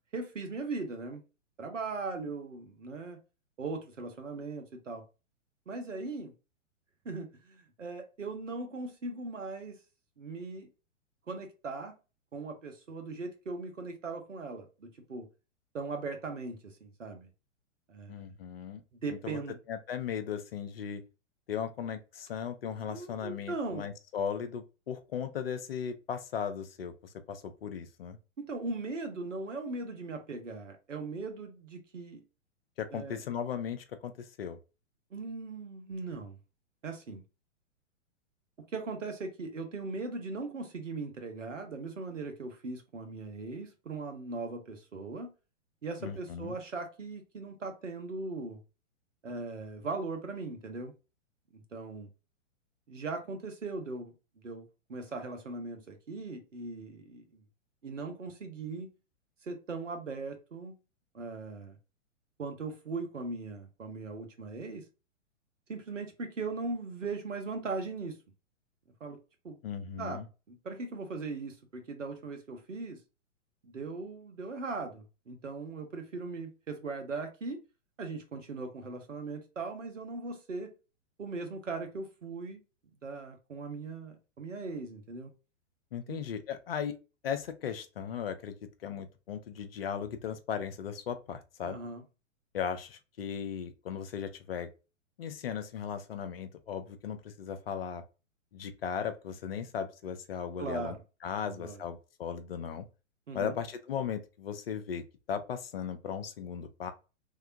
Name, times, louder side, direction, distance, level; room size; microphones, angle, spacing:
voice 1, 0.1-1.2 1.6-3.2 3.6-5.0 5.7-6.3 7.0-9.8 10.2-10.7 11.3-11.9 12.3-15.3 15.7-17.3 17.9-18.3 18.9-19.6 22.9-23.9 28.4-32.2 32.9-33.2 35.1-36.4 36.8-37.2 38.7-45.3 45.8-48.6 49.2-50.9 51.5-52.1 52.9-57.4 57.8-58.9 59.4-60.8 61.1-61.8 62.4-64.8 65.7-68.2 69.0-69.2 69.4-69.6 70.0-70.2 70.5-73.0 73.6-77.6 78.0-80.7 81.2-82.6 83.0-85.3 86.1-86.2 91.6-92.0 100.6-101.0 101.4-101.8 103.3-103.5, right 3 dB, 75° right, 1.1 m, -39 dB
voice 2, 18.1-18.8 19.1-19.4 19.7-21.0 21.5-28.2 32.8-34.6 46.0-46.6 69.6-70.3 85.9-86.9 87.2-88.6 88.8-91.8 92.5-94.7 95.2-98.0 98.5-100.9 101.2-102.9 103.3-106.9, left 7 dB, 50° left, 0.6 m, -37 dB
3.3 x 2.8 x 2.5 m
figure-of-eight pair, 110°, 38 cm